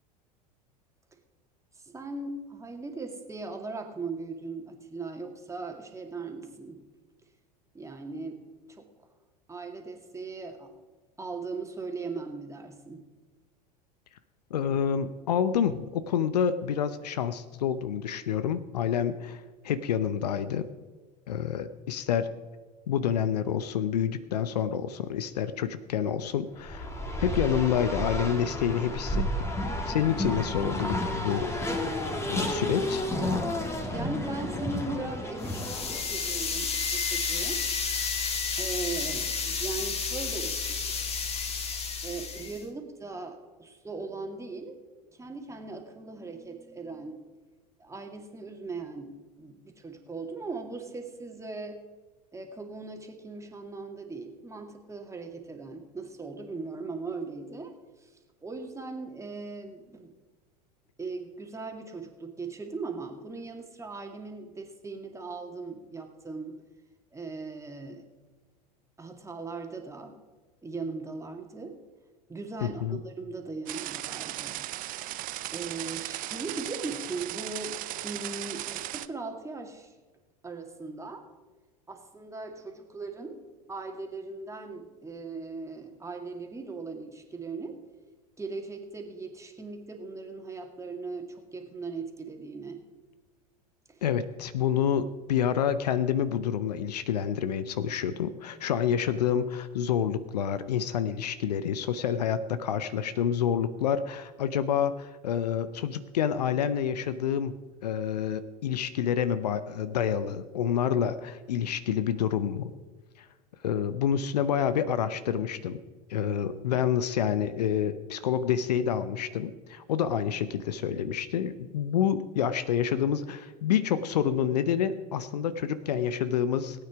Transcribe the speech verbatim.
Sen aile desteği alarak mı büyüdün Atilla, yoksa şey der misin? Yani çok aile desteği aldığımı söyleyemem mi dersin? Ee, Aldım. O konuda biraz şanslı olduğumu düşünüyorum. Ailem hep yanımdaydı. Ee, ister bu dönemler olsun, büyüdükten sonra olsun, ister çocukken olsun. Hep yanımdaydı. Ailemin desteğini hep hissettim. Senin için nasıl oldu bu, bu süreç? Yani ben senin biraz emin hissediyorum açıkçası. Ee, yani şöyle, e, uyarılıp da uslu olan değil, kendi kendine akıllı hareket eden, ailesini üzmeyen bir çocuk oldum, ama bu sessiz ve e, kabuğuna çekilmiş anlamda değil. Mantıklı hareket eden, nasıl oldu bilmiyorum ama öyleydi. O yüzden e, e, güzel bir çocukluk geçirdim, ama bunun yanı sıra ailemin desteğini de aldım, yaptığım e, hatalarda da yanımdalardı. Hı Güzel hı. anılarımda da yanımdalardı. Ee, Şeyi bilir misin? Bu hmm, sıfır altı yaş arasında aslında çocukların ailelerinden, e, aileleriyle olan ilişkilerinin gelecekte bir yetişkinlikte bunların hayatlarını çok yakından etkilediğini. Evet, bunu bir ara kendimi bu durumla ilişkilendirmeye çalışıyordum. Şu an yaşadığım zorluklar, insan ilişkileri, sosyal hayatta karşılaştığım zorluklar, acaba e, çocukken ailemle yaşadığım e, ilişkilere mi ba- dayalı, onlarla ilişkili bir durum mu? E, Bunun üstüne bayağı bir araştırmıştım. E, Wellness, yani e, psikolog desteği de almıştım. O da aynı şekilde söylemişti. Bu yaşta yaşadığımız birçok sorunun nedeni aslında çocukken yaşadığımız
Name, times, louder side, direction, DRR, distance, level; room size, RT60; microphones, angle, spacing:
voice 1, 1.8-6.8 7.7-8.4 8.7-8.9 9.5-10.7 11.2-13.0 33.6-37.6 38.6-41.1 42.0-44.8 45.1-47.2 47.8-51.8 52.3-57.7 58.0-58.1 58.4-60.1 61.0-66.6 67.1-68.1 69.0-70.2 70.6-71.8 72.3-74.6 75.5-79.9 80.4-81.2 81.9-83.4 83.7-87.8 88.4-92.8 93.9-94.0 116.7-116.9 120.0-120.1, right 3 dB, 15° right, 4 dB, 2.1 m, -39 dB
voice 2, 14.5-20.7 21.3-22.3 22.9-26.9 27.2-29.5 29.9-31.5 32.3-33.0 72.6-73.0 94.0-107.5 107.8-112.7 113.6-115.8 116.1-126.8, left 8 dB, 75° left, 13 dB, 0.7 m, -28 dB
Race car auto racing, 26.6-36.3, left 1 dB, 15° left, 2.1 m, -31 dB
sound 1, 35.4-42.6, left 5 dB, 30° left, 1.7 m, -31 dB
sound 2, 73.7-79.1, right 16 dB, 40° right, 0.6 m, -37 dB
17.5 x 9.0 x 5.0 m, 1.3 s
figure-of-eight pair, 80°, 21 cm